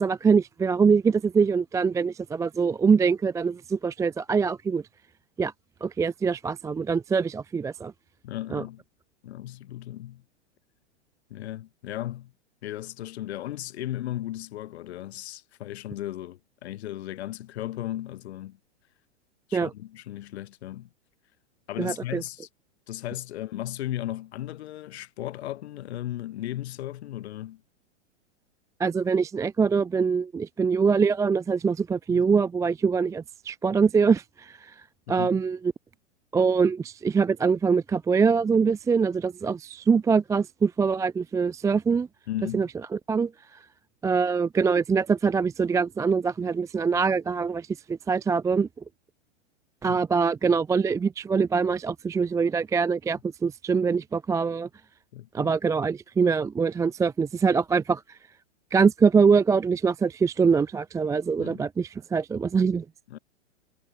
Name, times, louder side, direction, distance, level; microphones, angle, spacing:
voice 1, 0.0-4.8 5.4-5.5 5.8-7.9 8.5-8.6 19.5-19.7 21.8-22.2 28.8-34.7 35.1-35.6 36.3-42.1 42.5-42.7 43.1-43.3 44.0-48.7 49.8-54.7 55.3-58.2 58.7-62.8, right 5 dB, 10° right, 0.5 m, -23 dB
voice 2, 8.2-8.8 9.2-10.2 11.3-12.3 12.6-18.6 19.5-20.9 21.7-22.5 22.9-27.6 32.1-32.2 35.1-35.4 42.3-42.7 49.8-50.0 55.1-55.5 61.4-61.6 63.1-63.2, left 14 dB, 65° left, 4.5 m, -36 dB
hypercardioid pair, 115°, 35 cm